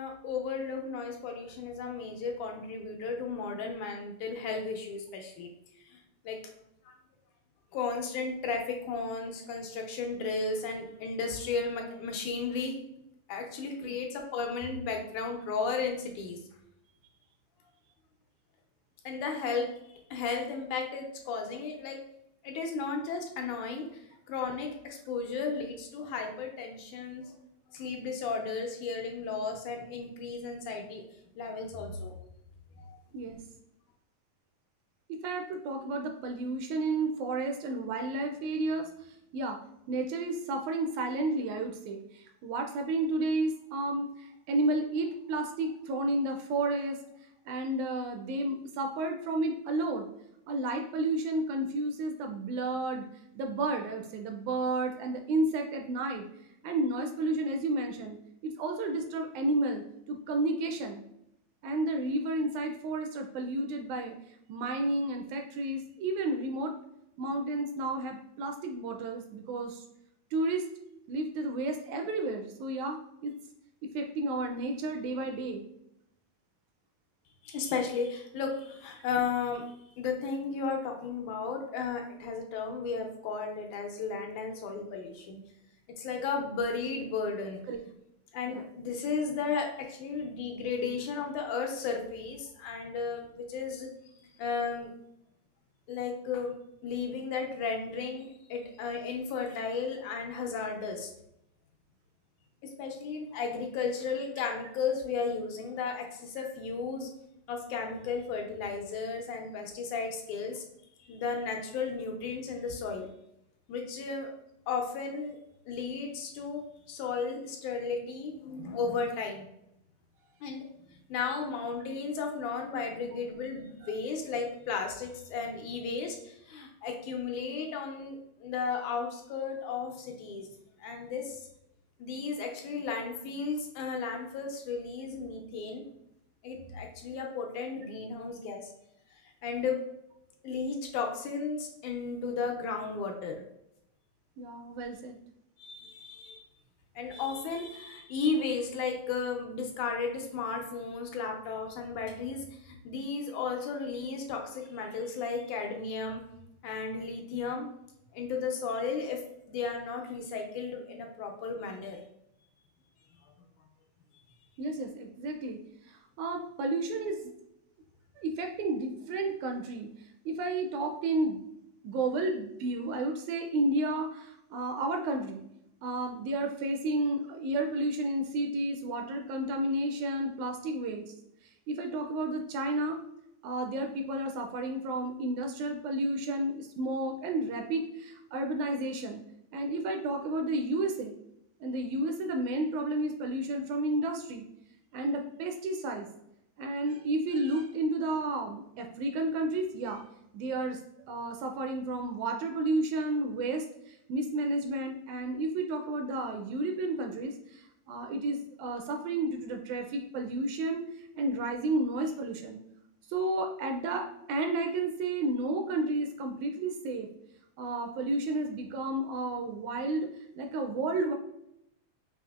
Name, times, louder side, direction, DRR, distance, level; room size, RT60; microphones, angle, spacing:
voice 1, 0.0-5.5 5.9-6.0 6.2-6.4 6.9-7.0 7.7-12.8 13.3-16.4 19.1-22.0 22.4-23.9 24.3-27.3 27.7-31.1 31.4-32.1 32.8-33.0 77.4-79.6 80.0-85.4 86.0-87.6 88.3-93.9 94.2-94.9 95.9-96.6 96.8-101.1 102.6-107.1 107.5-110.6 111.0-113.1 113.7-114.3 114.7-115.4 115.7-116.6 116.9-119.5 120.4-120.7 121.1-130.5 130.8-131.4 132.0-135.8 136.4-138.7 139.4-139.8 140.4-143.4 145.6-146.4 147.0-156.2 156.6-157.7 158.1-159.2 159.5-162.0, left 5 dB, 80° left, 2 dB, 2.0 m, -34 dB
voice 2, 35.1-39.1 39.3-39.6 39.9-47.0 47.5-50.1 50.5-53.1 53.4-56.3 56.6-61.0 61.6-64.2 64.5-66.8 67.2-69.8 70.3-70.7 71.1-73.3 73.8-75.7 87.7-87.8 88.5-88.6 106.4-106.5 123.8-123.9 144.4-145.2 164.6-165.6 165.9-167.3 168.2-169.9 170.3-171.4 171.8-175.4 175.8-181.1 181.7-183.0 183.4-189.2 189.5-191.2 191.6-194.5 194.9-196.1 196.6-200.0 200.3-200.8 201.1-212.6 213.1-217.1 217.6-220.1 220.4-221.2, right 2 dB, 80° right, 4 dB, 1.8 m, -32 dB
5.7 x 2.7 x 2.3 m, 0.78 s
omnidirectional pair, 3.5 m